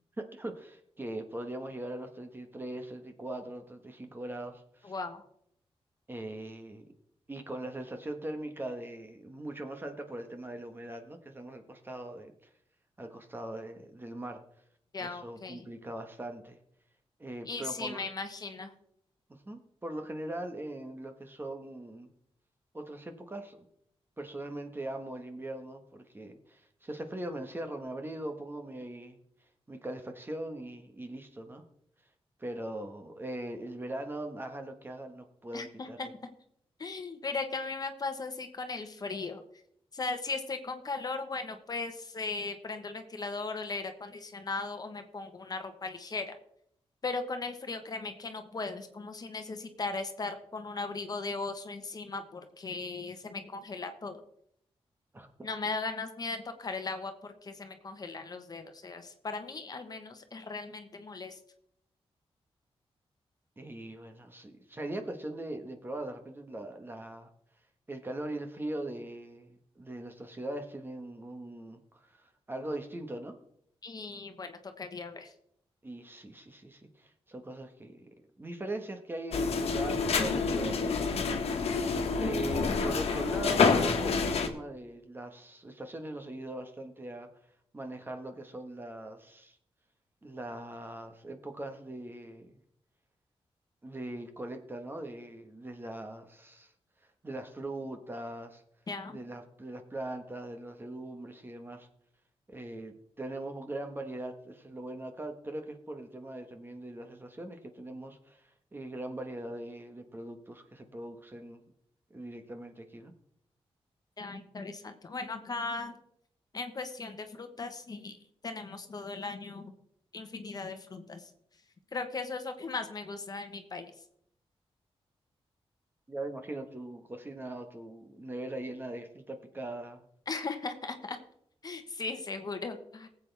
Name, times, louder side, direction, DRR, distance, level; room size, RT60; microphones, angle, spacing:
voice 1, 0.2-4.9 6.1-6.9 7.3-12.3 13.0-14.4 15.0-16.6 17.2-18.0 19.3-22.1 22.7-23.6 24.2-29.2 29.7-31.6 32.4-36.0 55.1-55.3 63.6-67.3 67.9-73.4 75.8-78.1 78.4-81.6 82.2-87.3 87.7-89.6 90.2-92.5 93.8-96.7 97.2-98.6 99.1-101.9 102.5-111.6 112.1-113.1 126.1-130.0, right 1 dB, 20° right, 6 dB, 1.4 m, -40 dB
voice 2, 4.8-5.2 14.9-15.6 17.5-18.7 35.5-36.1 36.8-39.4 39.9-46.4 47.0-54.2 55.4-61.4 73.8-75.3 98.9-99.2 114.2-115.9 116.5-118.2 118.4-119.7 120.1-121.3 121.9-123.9 130.3-131.2 131.6-133.1, left 3 dB, 40° left, 7 dB, 1.2 m, -38 dB
sound 1, 79.3-84.5, left 5 dB, 80° left, 1.5 m, -28 dB
19.5 x 8.1 x 3.5 m, 0.71 s
wide cardioid pair, 120°, 10 cm